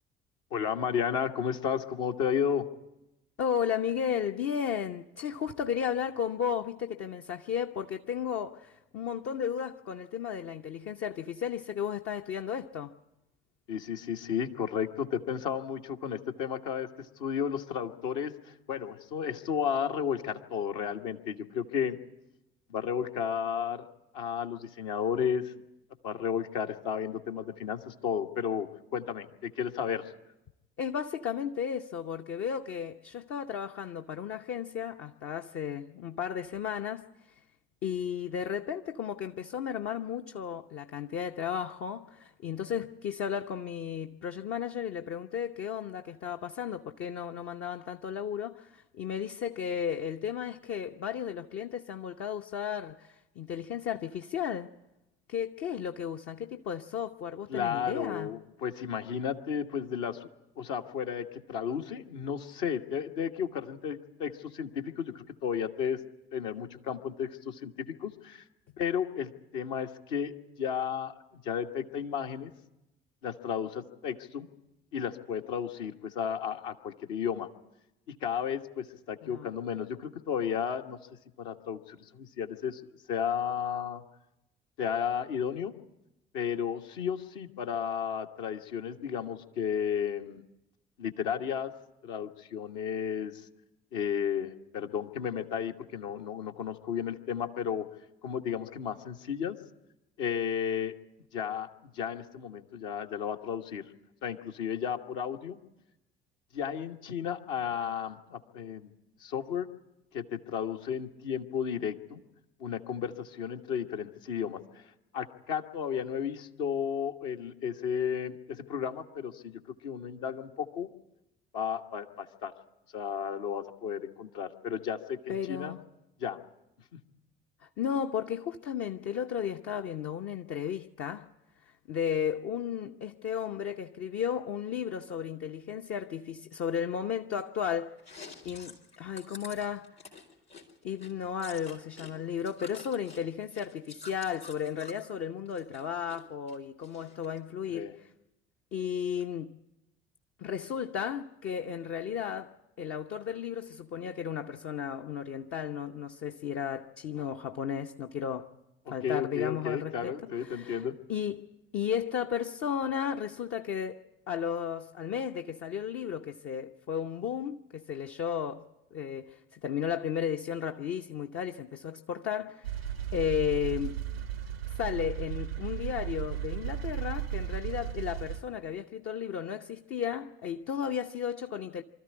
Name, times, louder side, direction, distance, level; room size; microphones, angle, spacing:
voice 1, 0.5-2.7 13.7-22.0 22.7-23.9 24.1-25.5 26.0-30.1 57.5-60.3 60.6-66.0 66.3-68.4 68.8-72.5 73.2-74.5 74.9-77.5 78.1-81.0 81.4-82.8 83.1-84.0 84.8-85.7 86.3-90.4 91.0-91.7 92.0-93.5 93.9-97.9 98.2-99.6 100.2-100.9 101.3-103.9 104.2-105.6 106.5-108.9 109.2-109.7 110.1-112.2 112.6-114.8 115.1-120.9 121.5-122.5 122.9-125.7 126.2-126.4 126.9-127.0 147.7-147.9 158.9-160.9, left 8 dB, 65° left, 1.3 m, -33 dB
voice 2, 3.4-12.9 30.8-37.1 37.8-54.7 55.3-58.3 79.2-79.5 125.3-125.8 127.8-131.3 131.9-138.0 138.4-139.9 140.8-148.1 148.7-149.6 150.4-158.5 158.9-160.1 160.4-160.8 161.1-161.5 161.7-164.0 164.3-172.7 173.1-174.0 174.7-181.8, left 8 dB, 45° left, 0.8 m, -34 dB
Chewing mastication, 138.0-142.1 142.4-145.1 145.5-146.2 146.5-147.4, left 4 dB, 90° left, 3.4 m, -48 dB
sound 1, 172.6-178.4, right 10 dB, 85° right, 1.0 m, -35 dB
25.0 x 13.5 x 9.7 m
figure-of-eight pair, 55°, 30 cm